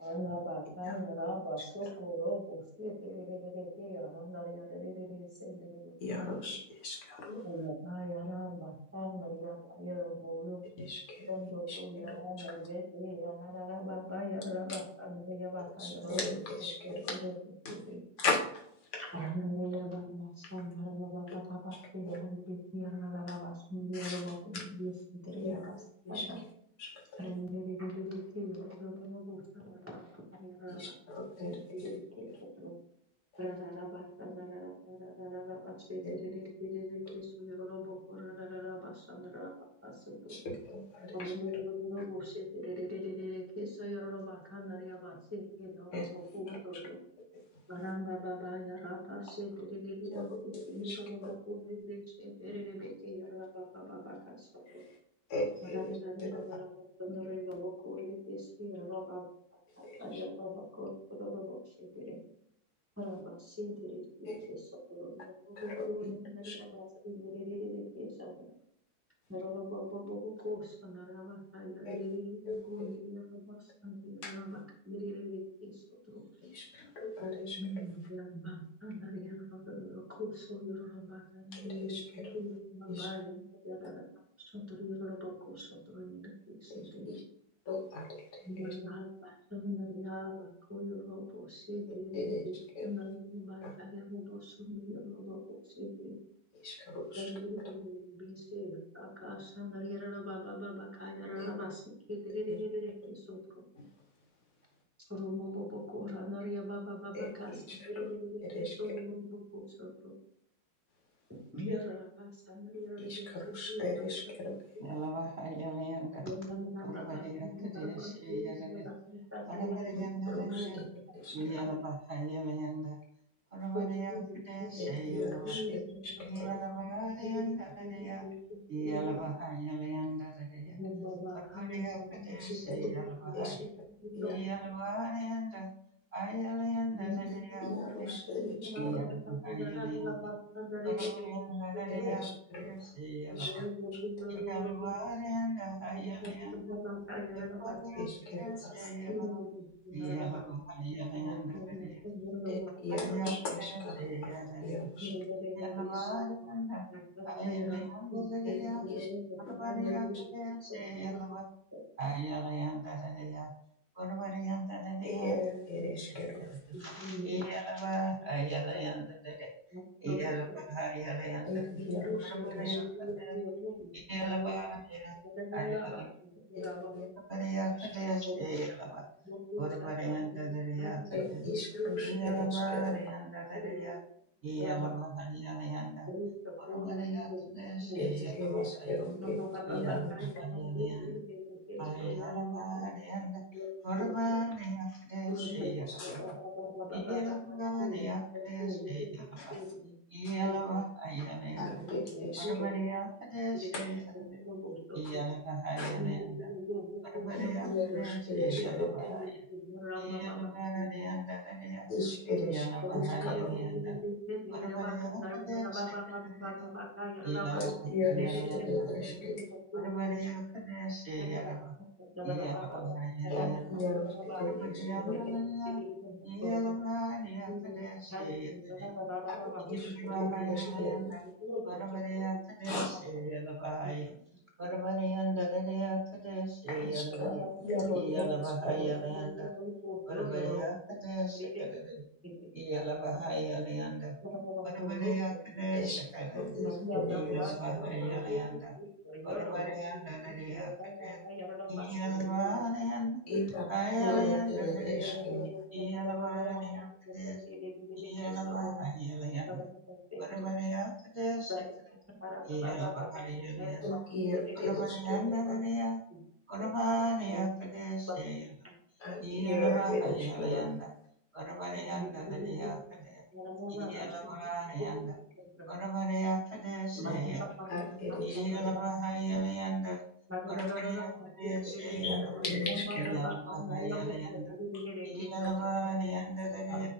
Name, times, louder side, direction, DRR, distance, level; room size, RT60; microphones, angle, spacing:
voice 1, 0.0-5.9 6.3-6.5 7.4-10.6 11.3-16.3 16.6-17.3 17.7-18.0 19.1-25.7 26.1-26.4 27.2-31.0 31.4-32.3 32.6-32.7 33.4-39.6 39.8-40.4 41.1-47.0 47.7-54.8 55.6-56.7 57.0-59.2 59.8-60.9 61.2-62.2 63.0-64.6 64.9-68.3 69.3-76.2 77.6-82.0 82.3-83.3 83.6-84.0 84.5-87.1 88.5-96.2 97.1-101.8 102.1-103.6 105.1-107.5 107.8-110.1 111.3-114.0 114.4-114.5 116.2-119.9 120.3-120.9 121.3-121.7 123.7-125.2 125.4-126.9 127.3-129.2 130.7-133.7 134.1-134.5 136.9-141.3 141.7-142.6 143.4-144.9 145.7-147.8 149.1-150.5 151.1-152.7 153.2-153.4 155.0-156.2 156.9-158.3 158.5-160.2 160.7-160.8 161.1-161.2 166.7-167.4 169.7-170.6 171.8-174.5 175.2-176.9 177.3-177.4 178.3-178.4 179.2-180.4 180.8-182.6 183.6-184.0 184.6-184.9 186.1-187.4 187.8-188.3 189.1-192.9 193.5-193.7 194.0-194.4 195.5-195.7 196.0-198.1 198.3-199.1 199.5-199.9 200.4-200.8 201.5-202.7 203.5-203.7 204.4-205.2 205.9-207.3 207.7-208.0 208.3-208.7 209.0-211.1 212.8-217.6 218.2-218.7 219.2-219.4 219.7-220.2 221.2-221.4 222.0-223.0 223.2-225.2 225.8-226.7 227.5-227.8 228.1-230.8 231.0-231.1 231.4-232.2 232.9-233.0 233.8-233.9 237.4-237.5 237.9-238.1 239.2-240.7 241.3-241.6 242.4-242.5 243.2-243.3 244.3-245.1 246.6-252.3 254.0-254.3 254.6-256.8 257.1-258.7 259.5-260.5 261.5-261.6 262.2-263.2 263.5-264.7 266.1-266.2 266.6-266.7 267.3-267.4 268.1-268.2 268.6-268.7 271.9-272.1 272.4-272.7 273.3-274.4 274.8-275.0 275.5-275.7 277.0-277.8 278.1-278.8 280.3-285.5, left 1 dB, 5° right, -2 dB, 2.0 m, -41 dB
voice 2, 1.6-1.9 6.0-7.4 10.8-11.3 11.7-11.8 12.0-12.6 14.7-14.8 15.8-17.1 17.7-17.8 18.2-18.6 18.9-19.0 21.3-21.4 22.1-22.2 23.3-23.4 23.9-24.2 24.5-24.6 25.3-26.3 26.8-27.0 30.7-31.6 36.0-36.1 40.3-41.3 45.9-46.1 46.5-46.8 50.1-50.3 50.5-51.3 54.7-54.9 55.3-56.4 59.8-60.2 64.2-64.4 65.6-66.1 66.4-66.6 71.8-72.0 72.5-72.9 74.2-74.4 76.4-77.6 81.5-82.4 82.9-83.1 86.7-87.2 87.7-88.7 92.1-92.4 92.8-92.9 93.6-93.7 96.6-97.3 101.4-101.5 102.5-102.6 103.8-103.9 107.1-108.1 108.5-109.0 113.0-114.8 119.9-120.8 121.1-121.6 124.8-126.6 132.3-132.7 133.3-133.6 134.1-134.4 137.3-139.0 141.0-141.1 141.9-142.9 143.3-143.7 148.0-148.9 152.5-155.1 158.4-158.6 158.9-159.1 159.4-159.5 159.8-159.9 165.0-166.6 171.5-172.8 176.5-177.1 177.8-177.9 181.1-182.9 188.0-189.4 189.7-190.1 195.3-196.3 199.4-199.6 200.2-200.3 201.6-202.7 205.0-205.1 205.8-205.9 207.3-209.2 211.9-213.5 217.5-219.4 223.3-225.3 229.3-229.4 229.7-229.9 230.2-231.0 232.6-232.9 236.7-238.3 238.6-238.9 245.7-246.0 246.3-248.1 253.3-253.7 254.0-255.5 263.8-265.6 269.0-270.7 276.9-277.1 277.7-278.7 281.6-283.2 284.7-284.8 286.7-286.9, left 2 dB, 85° left, -1 dB, 2.6 m, -37 dB
voice 3, 114.8-116.2 116.8-118.9 119.5-120.8 121.3-123.0 123.5-125.6 126.2-128.3 128.7-130.8 131.5-133.7 134.2-135.7 136.1-138.2 138.8-140.2 140.8-142.3 142.6-143.6 144.5-146.6 147.4-148.1 148.4-149.4 149.9-152.0 153.0-153.3 153.6-154.9 155.6-156.8 157.2-158.8 159.6-161.4 162.0-163.5 163.9-165.4 166.0-169.5 170.0-171.6 172.3-172.9 173.2-173.4 174.1-175.1 175.5-176.0 177.3-179.0 179.6-181.5 182.0-184.0 184.4-186.1 186.6-189.1 189.7-191.2 191.8-193.4 193.8-196.4 196.9-199.6 200.1-201.9 202.4-204.5 204.9-206.5 207.2-209.3 210.0-211.9 212.5-214.0 214.5-215.9 216.4-216.6 217.2-219.2 219.7-221.7 222.2-223.7 224.8-225.8 226.2-228.9 229.8-231.2 231.7-234.1 234.6-237.4 237.9-239.5 240.1-241.9 242.5-244.1 244.7-246.6 247.1-248.7 249.2-250.7 251.0-251.2 251.7-253.2 253.7-255.2 255.7-257.4 258.0-259.6 260.2-261.5 262.5-263.9 264.6-266.0 266.5-268.4 269.2-270.9 271.3-273.2 273.9-275.2 275.7-277.4 278.2-280.0 280.5-281.1 281.4-282.2 283.1-284.5 285.0-286.9, right 2 dB, 45° right, -1 dB, 0.8 m, -37 dB
9.7 x 4.7 x 2.6 m, 0.69 s
omnidirectional pair, 2.3 m